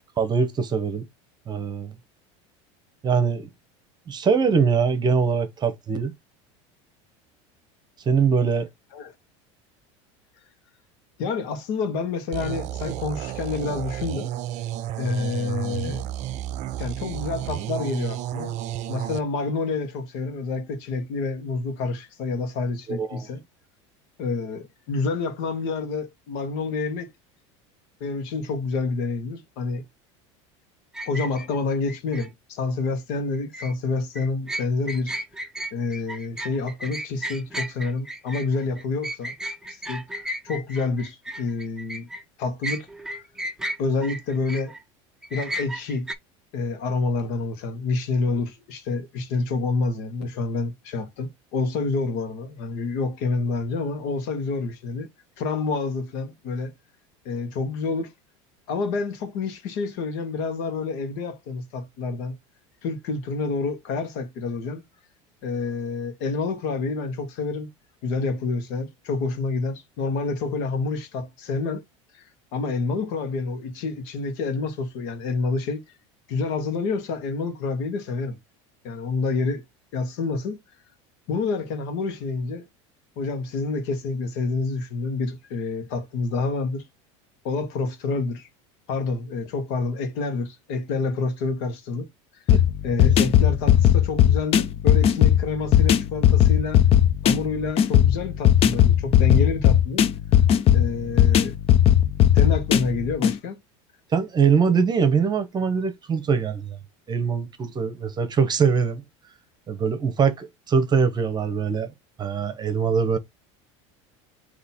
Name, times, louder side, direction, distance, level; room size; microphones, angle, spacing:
voice 1, 0.2-1.0 1.5-1.9 3.0-3.5 4.1-6.1 8.1-8.7 22.9-23.3 104.1-106.8 107.1-109.0 109.7-111.9 112.2-113.2, right 6 dB, 25° right, 0.9 m, -22 dB
voice 2, 11.2-14.3 15.0-16.0 16.8-18.6 18.9-23.4 24.2-27.1 28.0-29.8 31.0-35.2 35.7-39.3 39.7-42.1 42.4-42.9 43.8-44.7 45.3-46.1 46.5-55.1 55.4-56.7 57.2-58.1 58.7-62.4 62.8-64.8 65.4-67.7 68.0-71.8 72.1-72.3 72.5-75.8 76.3-78.4 78.8-79.6 79.9-80.6 81.3-82.7 83.2-86.9 87.4-88.5 88.9-92.1 92.8-96.8 97.2-100.1 100.7-101.5 102.3-103.6, left 3 dB, 70° left, 1.4 m, -28 dB
sound 1, 12.3-19.2, right 12 dB, 50° right, 0.5 m, -32 dB
sound 2, 30.9-32.3 33.3-33.7 34.2-42.2 42.6-44.8 45.2-46.2, equal, 5° right, 0.6 m, -34 dB
sound 3, 92.5-103.4, left 10 dB, 40° left, 0.5 m, -18 dB
4.0 x 2.9 x 4.2 m
supercardioid pair, 120°, 15 cm